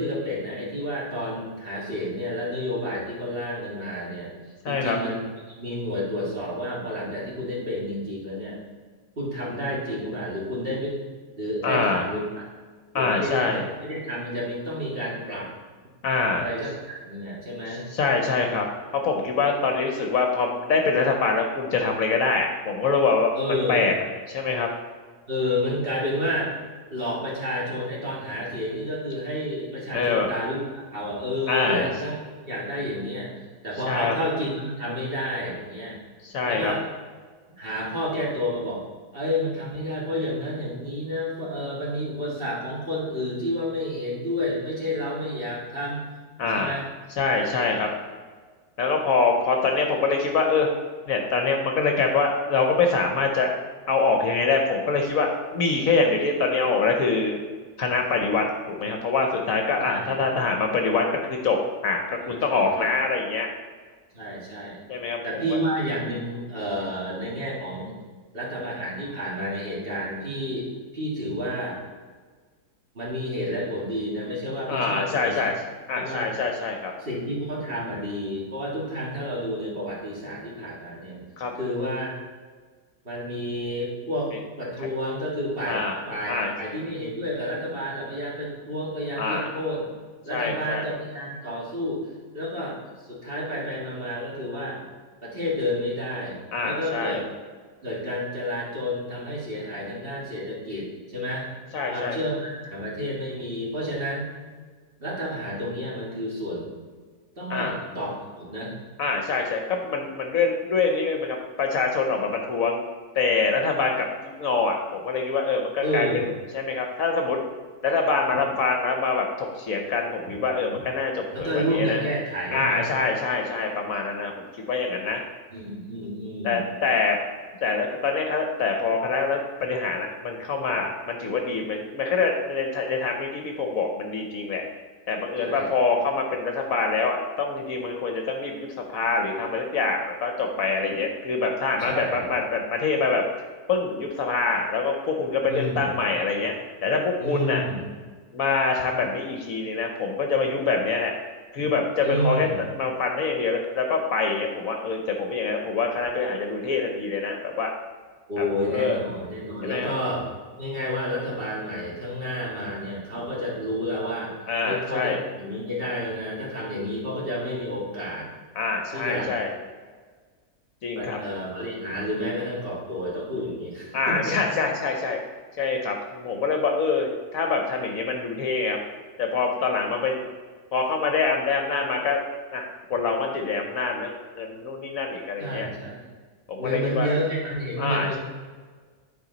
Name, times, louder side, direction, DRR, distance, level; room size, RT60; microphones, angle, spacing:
voice 1, 0.0-4.3 4.7-8.6 9.2-11.0 11.4-12.2 12.9-15.5 16.3-17.9 23.3-23.9 25.3-26.5 26.9-30.6 30.9-33.4 33.6-36.0 36.5-36.8 37.6-38.8 39.1-46.0 46.5-46.8 47.4-47.8 59.8-60.4 62.5-62.7 64.1-64.8 65.2-67.9 68.3-71.8 72.9-75.4 75.9-76.3 77.0-81.2 81.5-82.2 83.0-85.8 86.1-89.9 90.2-94.8 95.2-97.2 97.8-101.5 101.9-104.3 105.0-106.7 107.4-108.7 115.8-116.3 121.3-122.9 125.5-126.6 135.4-135.7 141.8-142.2 145.5-145.9 147.2-147.8 151.6-151.7 152.0-152.6 158.3-160.2 160.6-164.3 164.6-168.3 168.9-169.3 171.0-174.4 185.4-186.0 186.6-188.2, equal, 35° right, -6 dB, 2.1 m, -30 dB
voice 2, 4.6-5.0 11.6-12.0 12.9-13.6 16.0-16.4 17.9-18.6 19.0-23.3 23.7-23.9 24.3-24.7 29.9-30.3 31.5-31.9 33.9-34.1 36.2-36.7 46.4-46.8 47.2-47.9 48.8-50.7 51.1-53.5 53.9-57.4 57.8-61.6 61.8-63.5 64.9-65.2 65.5-65.6 74.7-75.5 75.9-76.9 81.4-81.5 84.8-84.9 85.7-86.0 86.3-86.5 89.2-89.5 90.3-90.8 96.5-97.2 101.7-102.2 107.5-107.8 109.0-112.8 113.1-116.1 116.5-117.4 117.8-122.0 122.5-125.2 126.4-127.2 127.6-134.6 135.1-143.2 143.7-146.5 146.8-147.6 148.3-151.1 151.5-157.7 158.4-159.0 159.6-159.9 164.5-165.2 168.6-169.5 170.8-171.2 173.9-175.2 175.6-178.8 179.2-180.2 180.7-182.2 182.5-185.7 186.5-187.1 187.8-188.2, left 4 dB, 65° left, 3 dB, 1.1 m, -25 dB
10.0 x 4.2 x 3.9 m, 1.5 s
omnidirectional pair, 1.7 m